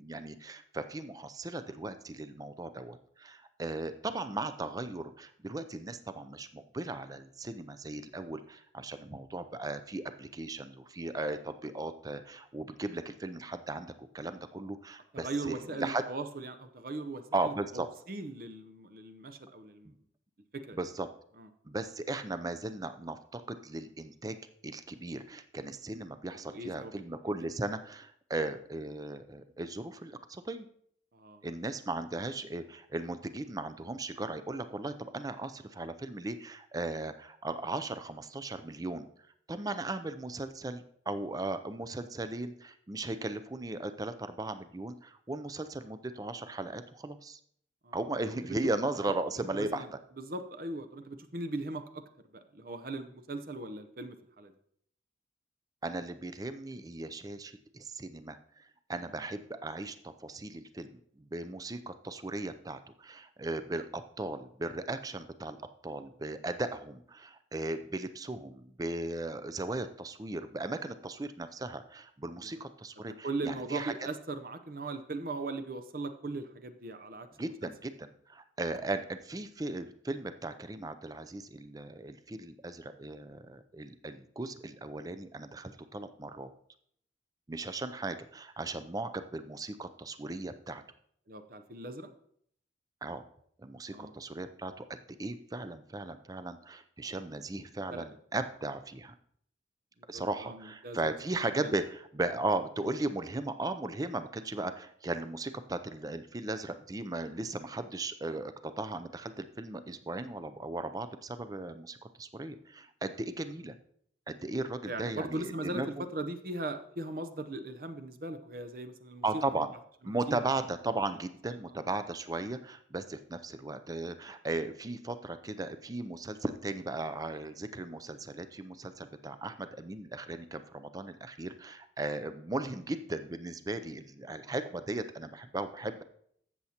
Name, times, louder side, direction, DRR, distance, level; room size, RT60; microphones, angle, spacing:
voice 1, 0.0-16.0 17.3-17.9 19.8-19.9 20.7-21.1 21.6-24.4 24.6-30.7 31.4-39.1 39.5-47.4 47.9-49.8 55.8-73.9 77.4-86.5 87.5-90.8 93.0-93.2 93.6-99.1 100.1-113.7 114.3-116.0 119.2-119.7 120.0-136.0, right 2 dB, 20° right, 11 dB, 0.5 m, -37 dB
voice 2, 15.1-19.9 20.5-20.8 21.4-21.5 26.4-27.0 31.1-31.4 47.8-48.4 49.0-49.9 50.2-54.5 59.1-59.2 72.3-72.6 73.2-77.7 91.3-92.1 93.9-94.1 97.9-98.1 100.0-101.1 101.6-101.7 114.9-119.2 120.3-120.4, right 2 dB, 50° right, 8 dB, 0.7 m, -39 dB
14.5 x 7.0 x 2.9 m, 0.66 s
head